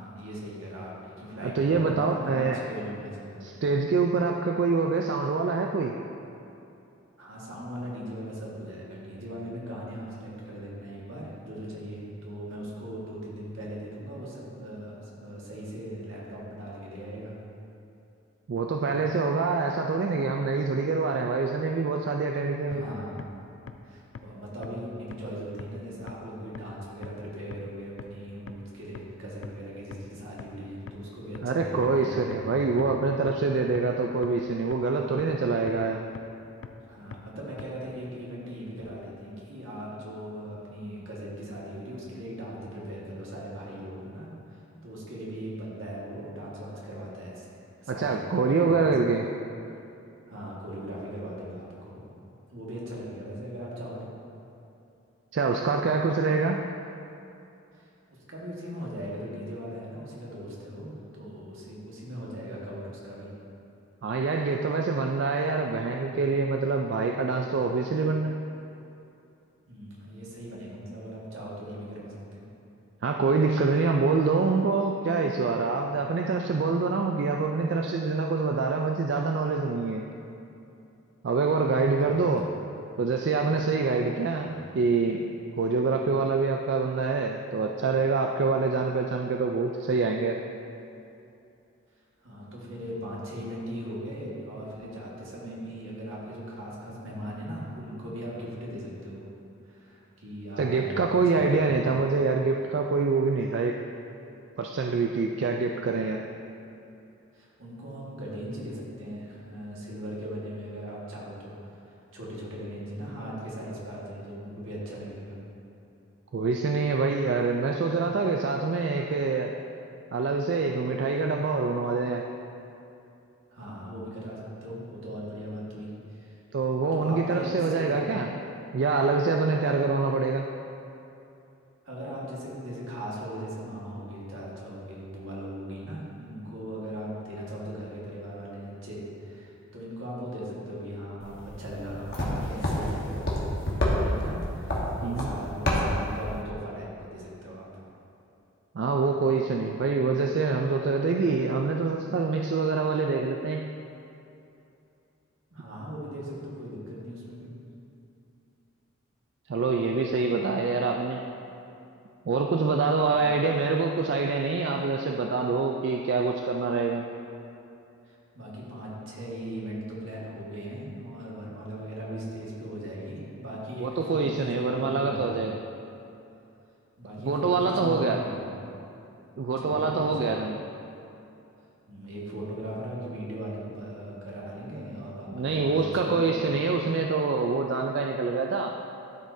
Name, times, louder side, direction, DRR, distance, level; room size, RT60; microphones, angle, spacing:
voice 1, 0.0-3.4 7.2-17.3 22.6-23.2 23.8-32.8 36.9-47.5 47.8-48.2 48.6-48.9 50.3-52.0 52.5-54.1 57.7-57.9 58.3-63.3 69.7-72.5 82.0-82.7 84.3-84.6 92.2-99.2 99.6-102.0 107.3-115.4 123.5-126.4 126.9-128.2 131.8-147.8 155.5-157.5 163.1-163.3 168.0-175.5 177.0-178.6 179.5-180.4 181.9-186.5, equal, 80° right, -5 dB, 1.7 m, -39 dB
voice 2, 1.4-2.6 3.4-5.9 18.5-22.8 31.4-36.0 48.0-49.2 55.3-56.6 64.0-68.3 73.0-80.0 81.2-82.5 83.0-85.2 85.6-90.4 100.6-103.8 104.6-106.2 116.3-119.5 120.1-122.2 126.5-128.3 128.7-130.5 145.0-145.3 148.7-153.6 159.5-161.2 162.3-167.0 173.8-175.6 177.2-178.2 179.4-180.6 185.3-188.8, right 4 dB, 60° right, 2 dB, 0.3 m, -25 dB
sound 1, 22.7-22.8 23.2-23.3 23.7-23.8 24.2-24.3 24.6-24.7 25.1-25.2 25.6-25.7 26.1-26.2 26.6-26.7 27.0-27.1 27.5-27.6 28.0-28.1 28.5-28.6 29.0-29.1 29.4-29.5 29.9-30.0 30.4-30.5 30.9-31.0 31.4-31.5 31.8-31.9 32.3-32.4 32.8-32.9 33.3-33.4 33.8-33.9 34.2-34.3 34.7-34.8 35.2-35.3 35.7-35.8 36.2-36.3 36.6-36.7 37.1-37.2 37.6-37.7, left 6 dB, 80° left, 0.4 m, -40 dB
sound 2, 141.2-146.4, left 1 dB, 50° left, 1.2 m, -29 dB
12.0 x 5.2 x 2.7 m, 2.7 s
head